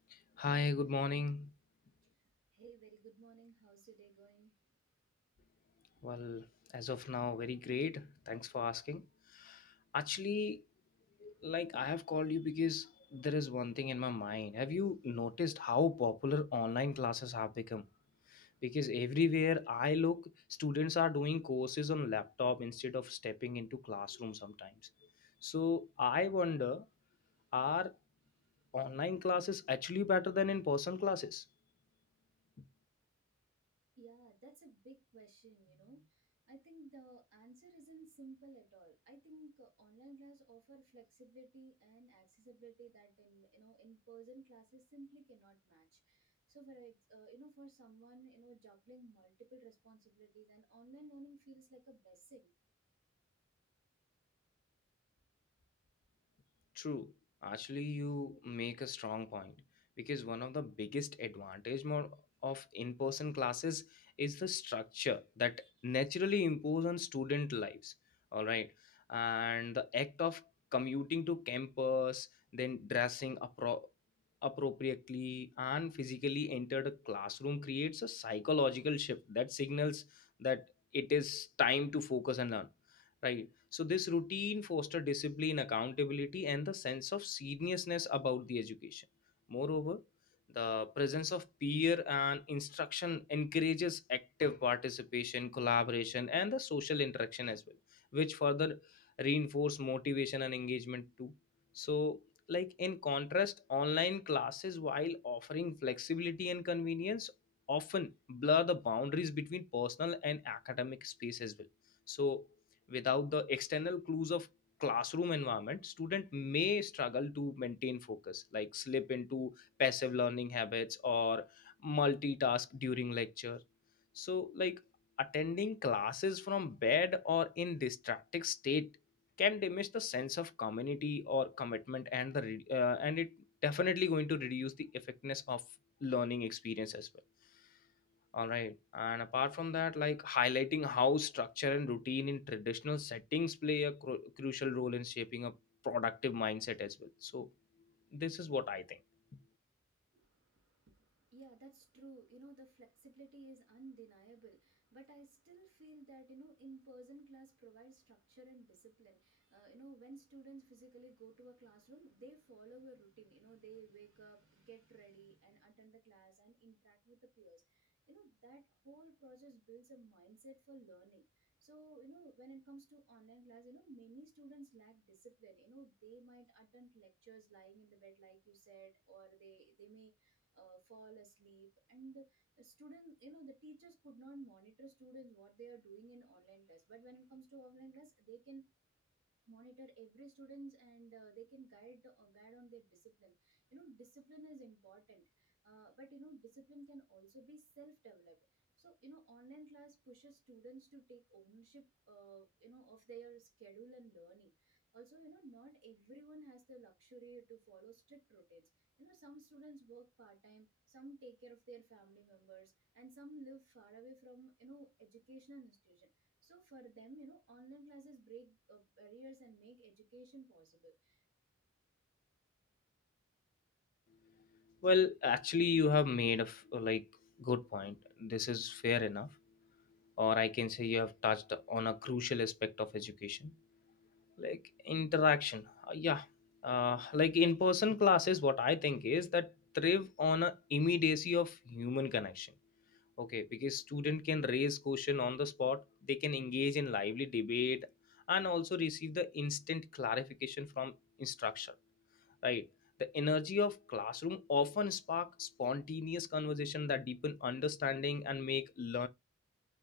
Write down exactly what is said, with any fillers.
Hi, good morning. Hey, very good morning. How's your day going? Well, as of now, very great. Thanks for asking. Actually, like I have called you because there is one thing in my mind. Have you noticed how popular online classes have become? Because everywhere I look, students are doing courses on laptop instead of stepping into classroom sometimes. So I wonder, are online classes actually better than in person classes? Yeah, that's a big question, you know. I think the answer isn't simple at all. I think uh, online class offer flexibility and accessibility that in you know in person classes simply cannot match. So for ex- uh, you know for someone you know juggling multiple responsibilities, and online learning feels like a blessing. True. Actually, you make a strong point because one of the biggest advantage more of in-person classes is the structure that naturally impose on student lives. All right, and the act of commuting to campus, then dressing appro- appropriately, and physically enter the classroom creates a psychological shift that signals that it is time to focus and learn. Right, so this routine foster discipline, accountability, and the sense of seriousness about the education. Moreover, the presence of peer and instruction encourages active participation, collaboration, and the social interaction as well, which further reinforce motivation and engagement too. So, like in contrast, online classes, while offering flexibility and convenience, often blur the boundaries between personal and academic space as well. So without the external clues of classroom environment, student may struggle to maintain focus, like slip into passive learning habits or multitask during lecture. So like attending classes from bed or in distracted state can diminish the sense of community or commitment, and the re- uh, and it definitely going to reduce the effectiveness of learning experience as well. All right. And apart from that, like highlighting how structure and routine in traditional settings play a cru- crucial role in shaping a productive mindset as well. So, this is what I think. Yeah, that's true. You know, the flexibility is undeniable. But I still feel that, you know, in person class provides structure and discipline. Uh, you know, when students physically go to a classroom, they follow a routine. You know, they wake up, get ready, and attend the class and interact with the peers. You know, that whole process builds a mindset for learning. So, you know, when it comes to online class, you know, many students lack discipline. You know, they might attend lectures lying in the bed, like you said, or they, they may uh, fall asleep, and the student you know the teachers could not monitor students what they are doing in online class. But when it comes to offline class, they can monitor every students, and uh, they can guide uh, guide on their discipline. You know discipline is important, uh, but you know discipline can also be self developed. So you know online class pushes students to take ownership uh, you know of their schedule and learning. Also, you know not everyone has the luxury to follow strict routines. You know some students work part time, some take care of their family members, and some live far away from you know educational institution. So for them, you know online classes break uh, barriers and make education possible. Well, actually, you have made a f- like good point. This is fair enough, or I can say you have touched on a crucial aspect of education, like interaction. Uh, yeah, uh, like in person classes, what I think is that thrive on a immediacy of human connection. Okay, because student can raise question on the spot, they can engage in lively debate, and also receive the instant clarification from instructor. Right, the energy of classroom often spark spontaneous conversation that deepen understanding and make learn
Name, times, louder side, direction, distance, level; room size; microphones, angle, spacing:
voice 1, 0.4-1.5 6.0-6.4 6.7-9.0 9.3-9.6 9.9-10.6 11.2-17.8 18.3-20.3 20.6-24.7 25.4-26.8 27.5-27.9 28.7-31.4 56.8-57.1 57.4-59.5 60.0-62.2 62.4-63.9 64.2-67.9 68.3-68.7 69.1-70.4 70.7-72.3 72.5-73.9 74.4-80.0 80.4-80.6 80.9-82.7 83.2-83.5 83.7-89.0 89.5-90.0 90.5-97.8 98.1-98.8 99.2-101.3 101.7-102.2 102.5-107.3 107.7-111.7 112.1-112.5 112.9-114.5 114.8-119.5 119.8-121.5 121.8-123.6 124.2-124.8 125.2-128.9 129.4-133.3 133.6-135.6 136.0-137.1 138.3-145.5 145.8-147.5 148.1-149.0 224.8-227.0 227.4-229.3 230.2-233.5 234.4-236.3 236.6-242.5 243.2-247.9 248.3-250.9 251.2-251.7 252.4-252.7 253.0-259.1, left 5 dB, 45° left, 0.3 m, -35 dB
voice 2, 2.5-4.5 11.3-11.5 18.2-18.6 34.0-36.1 36.5-52.5 65.6-65.7 67.2-67.3 150.1-171.2 171.6-188.7 189.5-198.4 198.8-208.7 209.0-216.1 216.4-221.2, right 3 dB, 80° right, 0.9 m, -57 dB
2.6 x 2.2 x 3.3 m
head